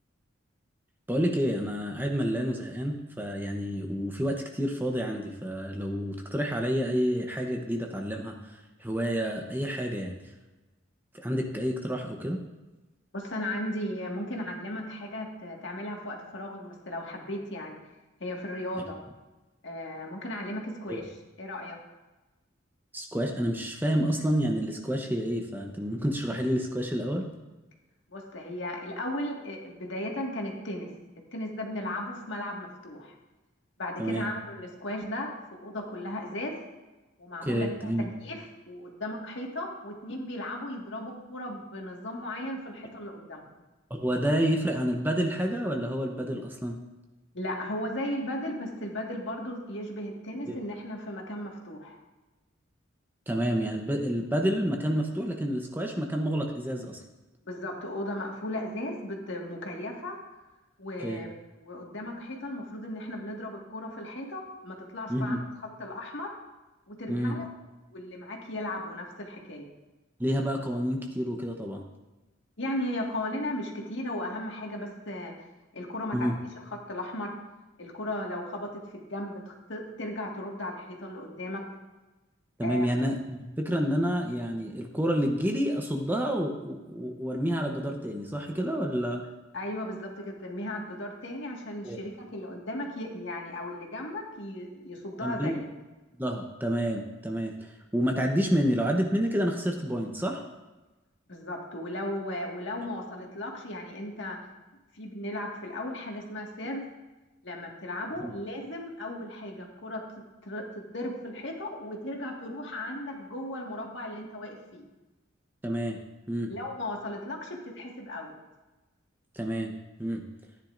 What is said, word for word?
بقول لك ايه، انا قاعد ملان وزهقان فيعني وفي وقت كتير فاضي عندي، فلو تقترح عليا اي حاجه جديده اتعلمها، هوايه، اي حاجه يعني. عندك اي اقتراح او كده؟ بص انا عندي ممكن اعلمك حاجه ت- تعملها في وقت فراغك، بس لو حبيت يعني. هي في الرياضه. آه، ممكن اعلمك سكواش، ايه رايك؟ سكواش؟ انا مش فاهم اصلا يعني السكواش هي ايه، فانت ممكن تشرحي لي السكواش الاول؟ بص هي الاول آه، بدايه كان التنس التنس ده بنلعبه في ملعب مفتوح. بعد كده تمام. عملوا السكواش ده في اوضه كلها ازاز، ومعموله اوكي فيها تمام. تكييف، وقدامك حيطه واتنين بيلعبوا يضربوا الكوره بنظام معين في الحيطه اللي قدامهم. هو ده يفرق عن البادل حاجه ولا هو البادل اصلا؟ لا، هو زي البادل، بس البادل برضو يشبه التنس ان احنا في مكان مفتوح. تمام، يعني الب- البادل مكان مفتوح لكن السكواش مكان مغلق ازاز اصلا. بالظبط، أوضة مقفولة إزاز بت- مكيفة و... اوكي. وقدامك حيطة، المفروض إن إحنا بنضرب الكورة في الحيطة ما تطلعش بقى عن امم الخط الأحمر وتنحرف، امم واللي معاك يلعب، ونفس الحكاية. ليها بقى قوانين كتير وكده طبعا. يعني هي قوانينها مش كتير، هو أهم حاجة بس آه، الكرة ما امم تعديش الخط الأحمر. الكرة لو خبطت في الجنب تخت- ترجع ترد على الحيطة اللي قدامك. تمام، آه، يعني أنا- الفكرة ان انا يعني الكرة اللي تجيلي اصدها و- و- وارميها على الجدار تاني، صح كده ولا؟ ايوه بالظبط كده، ترميها على الجدار تاني عشان شريكك اللي قدامك ي... يعني او اللي جنبك ي... يصدها تمام. زيك. ضغط، تمام تمام. وما تعديش مني، لو عدت مني كده انا خسرت بوينت، صح؟ بالظبط، ولو ولو ما وصلتلكش يعني انت، في بنلعب في الاول حاجه اسمها سيرف. لما بتلعبه مم. لازم اول حاجه الكره تتر- تتضرب في الحيطه وترجع تروح عندك جوه المربع اللي انت واقف فيه. تمام. امم لو ما وصلتلكش بتتحسب اوت. تمام. امم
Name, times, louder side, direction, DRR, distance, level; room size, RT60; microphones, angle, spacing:
voice 1, 1.1-8.5 8.8-10.1 11.2-12.4 20.9-21.0 22.9-27.3 34.0-34.3 37.4-38.1 43.9-46.8 50.5-50.6 53.3-57.0 61.0-61.2 65.1-65.4 67.1-67.3 70.2-71.9 76.1-76.3 82.6-89.2 91.8-92.0 95.2-95.6 96.2-100.4 108.2-108.3 115.6-116.0 116.3-116.5 119.4-119.7 120.0-120.2, equal, 10° right, 1 dB, 0.8 m, -29 dB
voice 2, 13.1-17.8 18.2-19.0 19.6-21.8 28.1-30.9 31.3-33.1 33.8-36.6 37.2-43.6 47.3-52.0 57.4-60.2 60.8-61.3 61.6-66.3 66.9-67.5 67.9-69.7 72.6-75.3 75.7-76.3 76.7-77.3 77.8-81.6 82.6-82.9 89.5-95.5 101.3-104.4 104.9-106.8 107.4-110.0 110.4-114.9 116.5-118.3, left 1 dB, 65° left, 0 dB, 1.8 m, -36 dB
15.0 x 10.0 x 2.6 m, 1.1 s
head